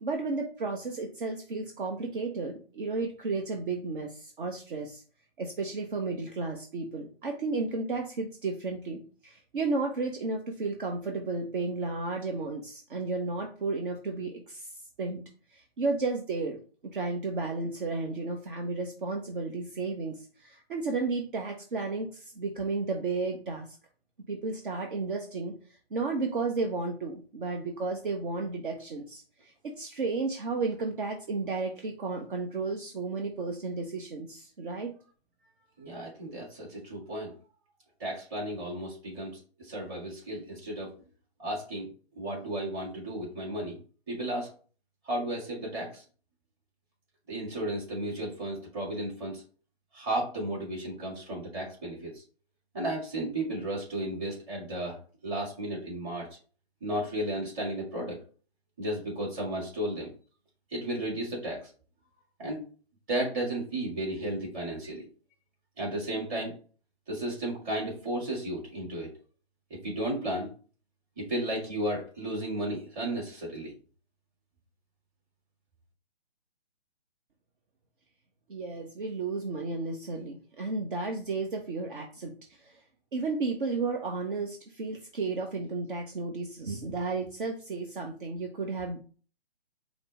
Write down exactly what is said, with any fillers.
But when the process itself feels complicated, you know, it creates a big mess or stress, especially for middle class people. I think income tax hits differently. You're not rich enough to feel comfortable paying large amounts, and you're not poor enough to be exempt. You're just there, trying to balance around, you know, family responsibilities, savings, and suddenly tax planning's becoming the big task. People start investing not because they want to, but because they want deductions. It's strange how income tax indirectly con- controls so many personal decisions, right? Yeah, I think that's such a true point. Tax planning almost becomes a survival skill instead of asking, what do I want to do with my money? People ask, how do I save the tax? The insurance, the mutual funds, the provident funds, half the motivation comes from the tax benefits. And I have seen people rush to invest at the last minute in March, not really understanding the product, just because someone's told them it will reduce the tax. And that doesn't feel very healthy financially. At the same time, the system kind of forces you into it. If you don't plan, you feel like you are losing money unnecessarily. Yes, we lose money unnecessarily, and that's there's the fear accept. Even people who are honest feel scared of income tax notices. That itself says something. You could have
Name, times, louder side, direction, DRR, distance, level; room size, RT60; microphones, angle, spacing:
voice 1, 0.0-5.0 5.4-14.7 15.0-15.2 15.5-16.6 16.9-23.7 24.3-34.9 78.5-82.3 82.6-82.8 83.1-89.0, right 3 dB, 55° right, 3 dB, 0.7 m, -33 dB
voice 2, 35.8-37.3 38.0-40.9 41.4-41.9 42.2-43.8 44.1-44.5 45.1-46.0 47.3-49.4 49.9-52.2 52.7-55.0 55.2-56.3 56.8-58.2 58.8-60.1 60.7-61.7 62.4-62.6 63.1-65.1 65.8-66.6 67.1-69.1 69.7-70.5 71.2-73.7, right 1 dB, 20° right, -5 dB, 1.8 m, -34 dB
5.2 x 2.0 x 3.9 m, 0.40 s
hypercardioid pair, 145°, 32 cm